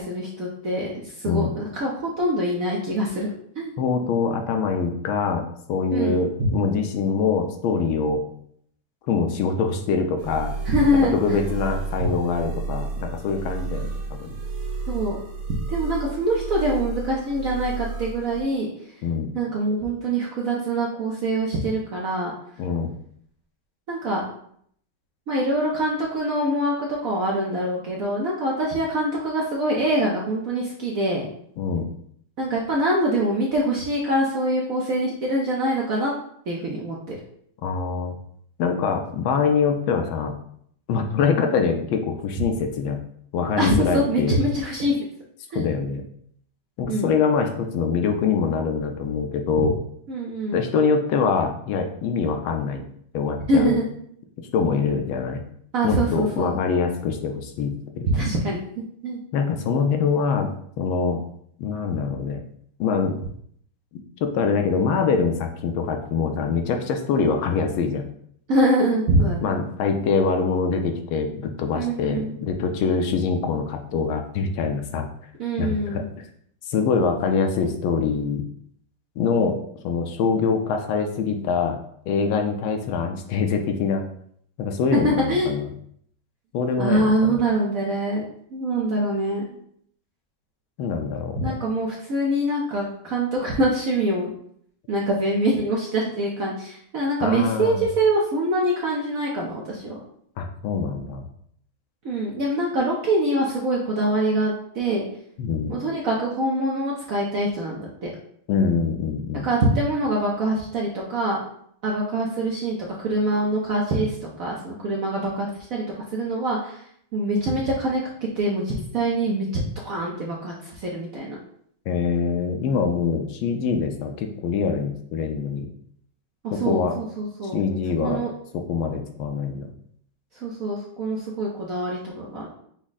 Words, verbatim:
する人ってすうん。ごかほとんどいない気がする。相当頭いいか、そううん。いう、もう自身もストーリーを組む仕事をしているとか、なんか特別な才能があるとか、なんかそういう感じだよね、多分。そう。でもなんかその人でも難しいんじゃないかってぐらい、うん。なんかもう本当に複雑な構成をしてるから、うん。なんか、まあいろいろ監督の思惑とかはあるんだろうけど、なんか私は監督がすごい映画が本当に好きで、うん。なんかやっぱ何度でも見てほしいからそういう構成にしてるんじゃないのかなっていうふうに思ってる。ああ、なんか場合によってはさ、まあ捉え方によって結構不親切じゃん。わかあ、りづらいっそうそう、ていう。めちゃめちゃ不親切。そうだよね。なんかそれうん。がまあ一つの魅力にもなるんだと思うけど、うんうん。人によっては、いや、意味わかんないって終わっちゃう人もいるじゃない。あ、そうそもっとうそう。わかりやすくしてほしいっていう。確かに。なんかその辺は、その、なんだろうね。まあ、ちょっとあれだけど、マーベルの作品とかってもうさ、めちゃくちゃストーリーわかりやすいじゃん。そうだね。まあ、大抵悪者出てきて、ぶっ飛ばしうんうて、ん。で、途中主人公の葛藤があってみたいなさ、うなんか、んすごいわかりやすいストーリーの、その商業化されすぎた映画に対するアンチテーゼ的な、なんかそういうのもあるのかな。そうでもないのああ、かな。どうだろうね。どうなんだろうね。何なんだろうね。なんかもう普通になんか監督の趣味をなんか前面に押し出している感じ。だからなんかメッセージ性はそんなに感じないかな、私は。ああ、そうなんだ。うん。でもなんかロケにはすごいこだわりがあって、うん、もうとにかく本物を使いたい人なんだって。うん、うん、だから建物が爆破したりとか、あ、爆発するシーンとか、車のカーチェイスとか、その車が爆発したりとかするのは、もうめちゃめちゃ金かけて、もう実際にめっちゃドカーンって爆発させるみたいな。うん。えー、今もう シージー でさ、結構リアルに作れるのに、あ、そこは そうそうそうそう。そ シージー はこの、そこまで使わないんだ。そうそう、そこのすごいこだわりとかが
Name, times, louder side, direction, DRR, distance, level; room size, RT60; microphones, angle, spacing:
voice 1, 0.0-3.3 3.6-3.7 5.9-6.5 10.7-11.4 14.9-15.2 15.5-18.7 19.3-22.3 23.9-24.2 25.3-31.3 32.4-36.1 36.5-37.2 43.6-45.0 45.5-45.7 46.9-47.1 50.1-50.6 53.5-53.8 55.7-56.6 58.1-59.2 68.5-69.5 71.7-72.4 75.4-76.1 84.9-85.5 86.8-88.2 88.5-89.6 91.4-94.3 94.9-100.0 102.0-105.0 105.7-108.1 109.4-111.4 111.8-116.8 117.1-121.4 126.4-127.6 128.0-128.3 130.4-132.5, right 1 dB, 75° right, -3 dB, 0.8 m, -24 dB
voice 2, 3.8-8.2 9.1-10.5 11.1-13.9 14.2-14.3 19.0-19.3 22.6-22.9 31.6-31.9 37.6-38.2 38.6-40.3 40.9-43.0 43.3-44.4 45.5-46.0 46.8-49.7 50.5-52.8 53.1-53.8 54.5-55.4 55.8-58.1 59.3-60.5 60.8-61.2 61.6-62.4 62.8-63.2 63.9-68.0 69.4-75.1 75.6-76.2 76.7-78.4 79.2-79.6 79.8-81.8 82.1-84.0 84.6-85.7 86.5-87.4 90.8-91.6 97.2-97.8 100.4-101.3 105.4-105.7 108.5-109.5 121.9-125.7 126.5-126.9 127.5-128.2 128.5-129.7, left 5 dB, 75° left, 5 dB, 1.3 m, -24 dB
Transformers FX Machine, 10.2-18.4, right 4 dB, 90° right, 2.0 m, -32 dB
6.0 x 2.1 x 4.0 m, 0.65 s
omnidirectional pair, 2.3 m